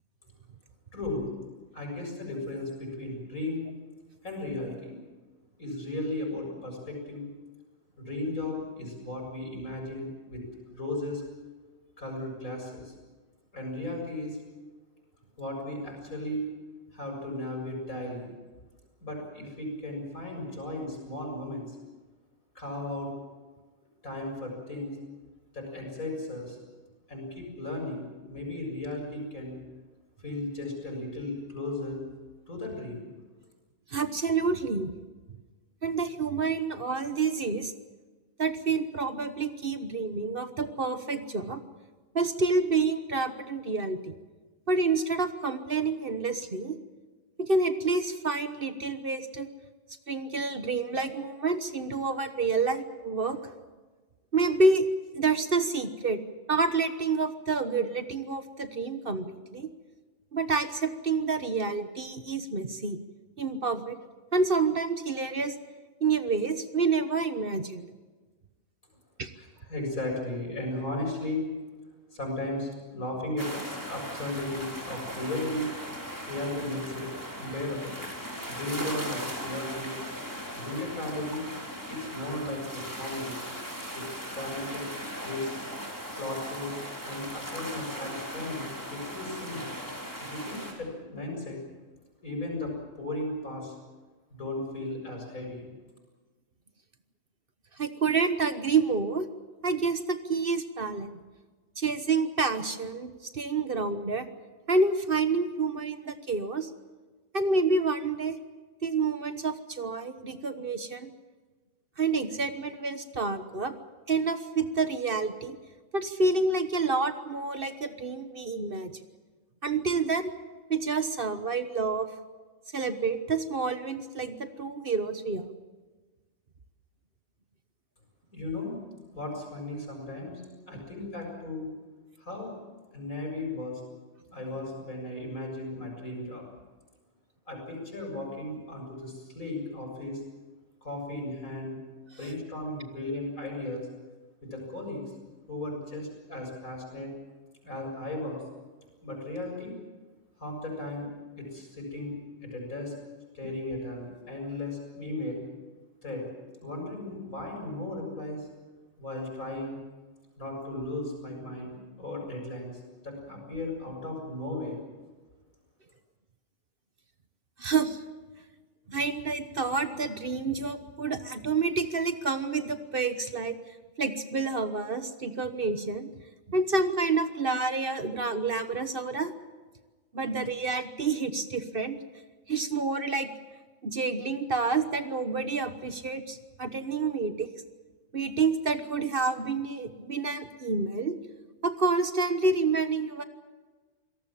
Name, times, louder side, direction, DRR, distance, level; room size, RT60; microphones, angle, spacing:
voice 1, 0.9-1.4 1.7-3.6 4.2-5.0 5.6-7.3 8.0-10.4 10.7-11.2 12.0-12.9 13.5-14.4 15.4-16.5 16.9-18.3 19.0-21.8 22.5-23.1 24.0-25.0 25.5-26.6 27.1-29.6 30.2-32.0 32.5-33.1 69.4-71.5 72.1-75.7 76.3-77.1 77.4-78.0 78.5-80.0 80.5-81.5 81.9-83.4 83.9-84.8 85.2-85.5 86.2-86.8 87.0-89.7 90.3-91.6 92.2-93.8 94.3-95.7 128.3-128.8 129.1-131.7 132.2-132.6 132.9-133.8 134.3-136.5 137.5-140.2 140.8-141.8 142.2-143.9 144.4-145.1 145.5-147.1 147.6-148.4 149.0-149.7 150.4-151.1 151.4-152.2 152.4-152.9 153.3-155.4 156.0-156.3 156.6-158.5 159.0-159.8 160.4-164.8, left 2 dB, 90° left, 1 dB, 7.8 m, -35 dB
voice 2, 33.9-34.9 35.8-37.7 38.4-41.6 42.1-44.1 44.7-46.8 47.4-49.5 50.1-53.4 54.3-54.9 55.1-56.2 56.5-59.7 60.3-63.0 63.4-64.0 64.3-65.5 66.0-67.9 69.2-69.3 97.8-99.3 99.6-101.2 101.8-104.3 104.7-106.7 107.3-108.4 108.8-111.1 112.0-113.7 114.1-115.6 115.9-118.9 119.6-120.3 120.7-122.1 122.7-125.4 167.6-168.0 168.9-173.6 174.0-176.1 176.5-179.3 180.1-182.0 182.5-183.3 183.8-187.5 188.1-191.2 191.6-193.2, right 4 dB, 45° right, 10 dB, 1.3 m, -28 dB
sound 1, 73.4-90.7, equal, 15° right, 4.2 m, -38 dB
26.5 x 18.5 x 7.5 m, 1.3 s
omnidirectional pair, 1.4 m